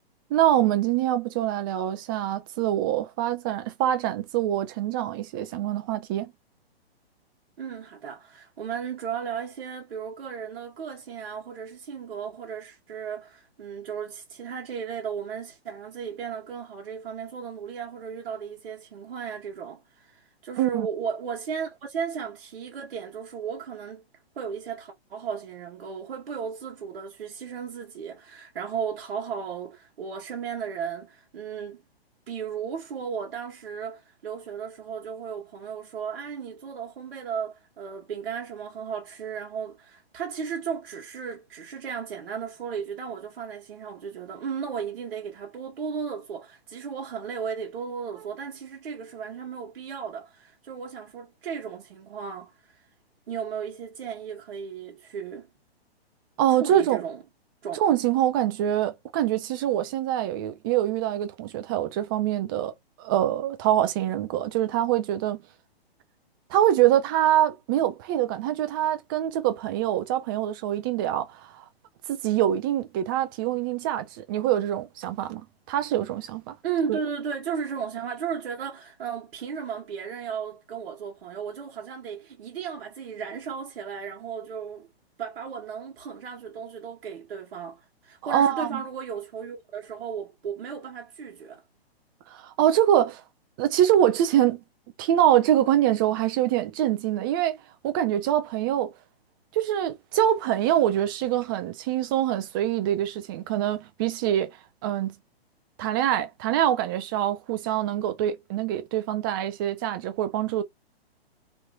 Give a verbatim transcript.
那我们今天要不就来聊一下自我发展、发展、自我成长一些相关的话题。嗯，好的。我们主要聊一些，比如个人的个性啊，或者是性格，或者是嗯，就是其其他这一类的，我们想让自己变得更好这一方面做的努力啊，或者遇到的一些情况呀，这种。就是我嗯我我先我先想提一个点，就是我可能会有一些讨好型人格，我会不由自主的去牺牲自己，然后讨好我身边的人。嗯，比如说我当时留学的时候，就会有朋友说，哎，你做的烘焙的呃饼干什么很好吃，然后他其实就只是只是这样简单的说了一句，但我就放在心上，我就觉得，嗯，那我一定得给他多多多的做，即使我很累，我也得多多的做，但其实这个是完全没有必要的。就是我想说，这种情况，你有没有一些建议可以去哦，处这种理这种状况？这种情况，我感觉，我感觉其实我现在有一也有遇到一个同学，他有这方面的呃讨好型人格，就是他会觉得，他会觉得他没有配得感，他觉得他跟这个朋友交朋友的时候，一定得要自己有一定给他提供一定价值。你会有这种想法吗？他是有这种想法，嗯，对对对，就是这种想法，就是觉得，嗯，凭什么别人要跟我做朋友，我就好像得一定要把自己燃烧起来，然后就把把我能捧上去的东西都给对方，或者是对方哦，如果有求于我的时候，我我没有办法拒绝。哦，这个，呃，其实我之前听到这个观点的时候，还是有点震惊的，因为我感觉交朋友，就是交朋友，我觉得是一个很轻松、很随意的一个事情。可能比起嗯谈恋爱，谈恋爱我感觉是要互相能够对能给对方带来一些价值或者帮助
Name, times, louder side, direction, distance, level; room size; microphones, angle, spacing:
voice 1, 0.3-6.3 20.6-20.9 56.4-57.0 57.7-62.7 63.0-65.4 66.5-71.6 72.2-76.5 76.9-77.0 88.2-88.8 92.3-93.2 93.6-94.6 95.0-97.6 97.8-98.9 99.5-104.6 104.8-105.1 105.8-110.6, right 11 dB, 20° right, 0.4 m, -24 dB
voice 2, 7.6-24.0 24.4-31.8 32.3-52.8 53.3-55.5 56.5-57.2 57.6-57.8 76.6-84.9 85.2-91.6, right 7 dB, 65° right, 1.1 m, -35 dB
3.1 x 2.9 x 2.3 m
hypercardioid pair, 140°, 32 cm